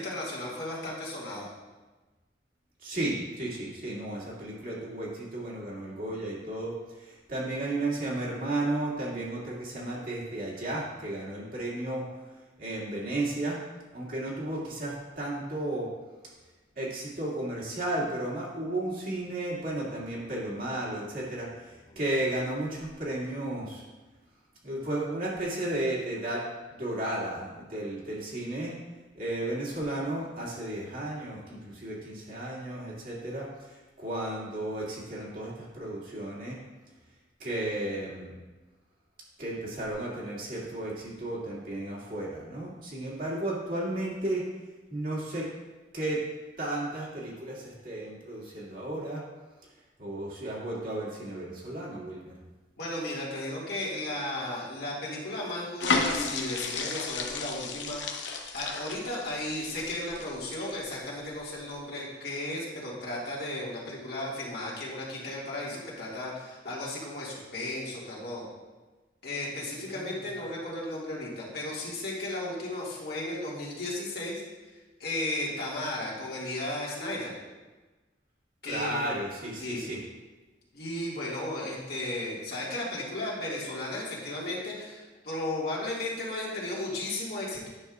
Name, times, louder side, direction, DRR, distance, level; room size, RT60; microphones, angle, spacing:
voice 1, 0.0-1.5 52.8-68.5 69.2-74.4 75.0-77.4 78.6-79.1 79.6-79.9 80.7-87.7, left 1 dB, 60° left, -5 dB, 1.9 m, -35 dB
voice 2, 2.8-13.6 13.9-15.9 16.8-23.8 24.6-26.4 26.8-28.8 29.1-36.6 37.4-38.4 39.4-44.5 44.9-45.5 45.9-46.2 46.6-49.2 50.0-52.4 69.8-70.3 78.6-80.0, right 1 dB, 50° right, -6 dB, 2.1 m, -34 dB
sound 1, 55.8-61.2 61.6-61.8, left 4 dB, 90° left, 0.8 m, -33 dB
9.6 x 6.4 x 2.4 m, 1.2 s
head